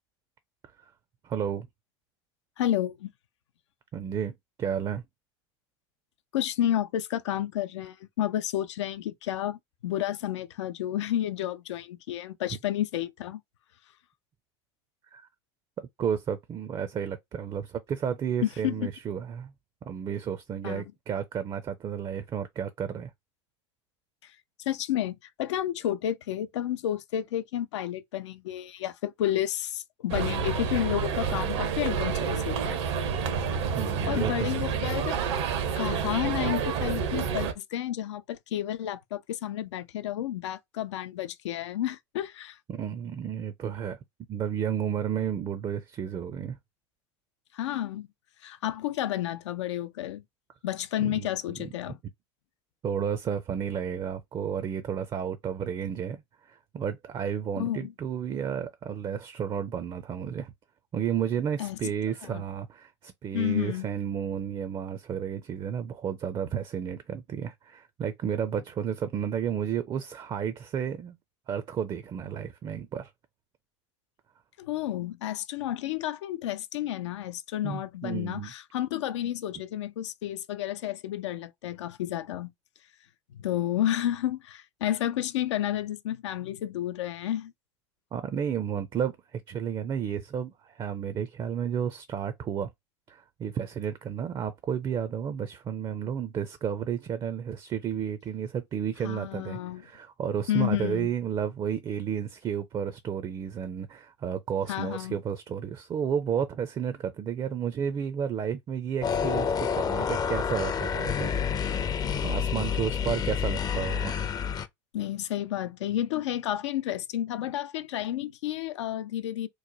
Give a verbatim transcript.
Hello. Hello. हाँ जी। क्या हाल है? कुछ नहीं, ऑफिस का काम कर रहे हैं और बस सोच रहे हैं कि क्या बुरा समय था जो ये जॉब ज्वाइन किए। बचपन ही सही था। सबको सब ऐसा ही लगता है, मतलब सबके साथ ही ये सेम इश्यू है। हम भी सोचते हैं क्या हाँ, क्या करना चाहते थे लाइफ में और क्या कर रहे हैं। सच में। पता है, हम छोटे थे तब हम सोचते थे कि हम पायलट बनेंगे या फिर पुलिस बनेंगे, क्योंकि उन लोगों का काम काफी एडवेंचरस होता है। हम्म, और वो तो बड़ी हो गया तो कहाँ नाइन्टी फाइव में फंस गए, जहां पर केवल लैपटॉप के सामने बैठे रहो, बैक का बैंड बज गया है। हम्म, ये तो है, मतलब यंग उम्र में बूढ़ों जैसी चीजें हो गई हैं। हाँ। आपको क्या बनना था बड़े होकर? बचपन में क्या सोचे थे आप? हम्म, थोड़ा सा फनी लगेगा आपको और ये थोड़ा सा आउट ऑफ रेंज है, but I oh, wanted to be a astronaut बनना था मुझे, क्योंकि मुझे ना स्पेस, एस्ट्रोनॉट। हाँ, स्पेस हम्म। एंड मून, ये मार्स वगैरह ये चीज़ें ना बहुत ज़्यादा फैसिनेट करती है। लाइक मेरा बचपन से सपना था कि मुझे उस हाइट से अर्थ को देखना है लाइफ में एक बार। ओह, एस्ट्रोनॉट लेकिन काफी इंटरेस्टिंग है ना, एस्ट्रोनॉट बनना। हम्म। हम तो कभी नहीं सोचे थे। मेरे को स्पेस वगैरह से ऐसे भी डर लगता है काफी ज्यादा। तो ऐसा कुछ नहीं करना था जिसमें फैमिली से दूर रहे हैं। हाँ नहीं, मतलब एक्चुअली क्या ना, ये सब हाँ, मेरे ख्याल में जो स्टार्ट हुआ ये फैसिनेट करना, आपको भी याद होगा बचपन में हम लोग discovery channel, history TV eighteen, ये सब टीवी चैनल आते थे। हाँ। और उसमें आते हम्म। थे मतलब वही एलियंस के ऊपर स्टोरीज एंड हाँ कॉस्मोस के हाँ। ऊपर स्टोरीज, तो वो बहुत फैसिनेट करते थे कि यार मुझे भी एक बार लाइफ में ये एक्सपीरियंस तो करना है कि कैसा होता है आसमान के उस पार, कैसा लगता होगा। नहीं, सही बात है, ये तो है, काफी इंटरेस्टिंग था। बट आप फिर ट्राई नहीं किए धीरे धीरे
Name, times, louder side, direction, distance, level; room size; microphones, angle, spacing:
voice 1, 1.2-1.7 3.9-5.0 15.1-15.3 15.8-19.5 19.8-23.1 33.7-34.7 42.7-44.0 44.3-46.6 51.0-51.3 52.8-56.2 56.5-60.5 60.9-71.2 71.5-73.1 77.6-78.5 88.1-92.7 93.1-111.3 111.7-114.1, right 8 dB, 30° right, 0.5 m, -32 dB
voice 2, 2.6-3.1 6.3-13.4 18.4-18.9 20.6-20.9 24.7-32.8 34.0-35.2 35.8-42.6 47.5-48.1 48.4-50.2 50.6-52.0 57.6-57.9 61.6-61.8 62.2-62.4 63.3-63.9 74.6-82.5 83.3-87.5 99.0-99.8 100.5-101.1 104.7-105.2 114.9-119.5, left 12 dB, 80° left, 0.5 m, -31 dB
sound 1, 30.1-37.5, right 6 dB, 70° right, 0.8 m, -29 dB
sound 2, 109.0-114.7, left 7 dB, 25° left, 0.5 m, -28 dB
3.1 x 2.1 x 3.8 m
hypercardioid pair, 85°, 15 cm